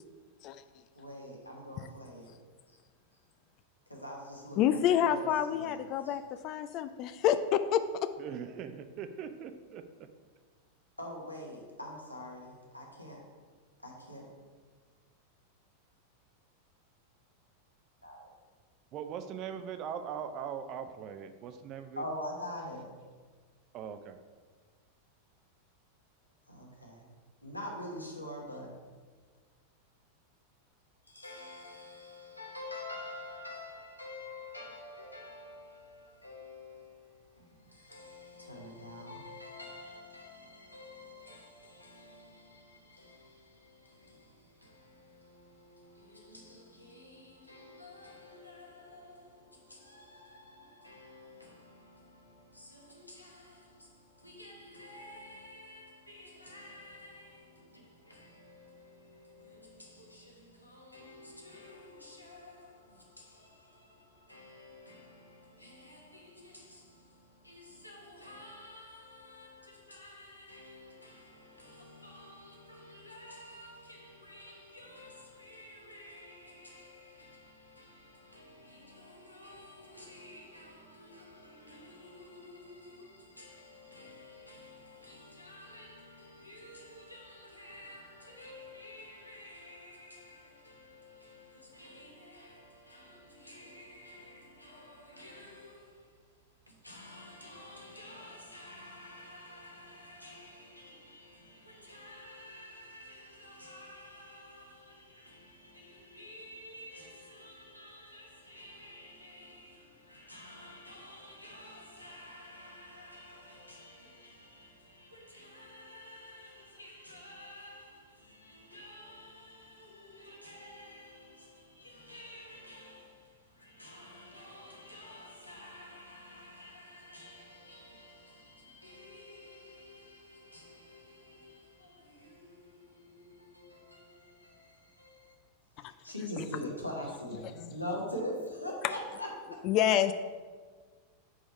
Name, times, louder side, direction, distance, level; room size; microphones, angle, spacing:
voice 1, 0.9-2.3 3.9-6.2 11.0-13.2 13.8-14.3 18.0-18.3 21.9-22.9 26.5-27.1 27.4-28.7 31.1-96.1 96.7-135.3 135.8-139.3, left 1 dB, 85° left, 1.2 m, -48 dB
voice 2, 4.6-8.1 137.6-137.7 139.6-140.1, left 10 dB, 40° left, 0.3 m, -28 dB
voice 3, 8.2-9.8 18.9-22.0 23.7-24.2, right 8 dB, 35° right, 0.4 m, -40 dB
4.9 x 4.9 x 5.1 m
figure-of-eight pair, 90°, 0 cm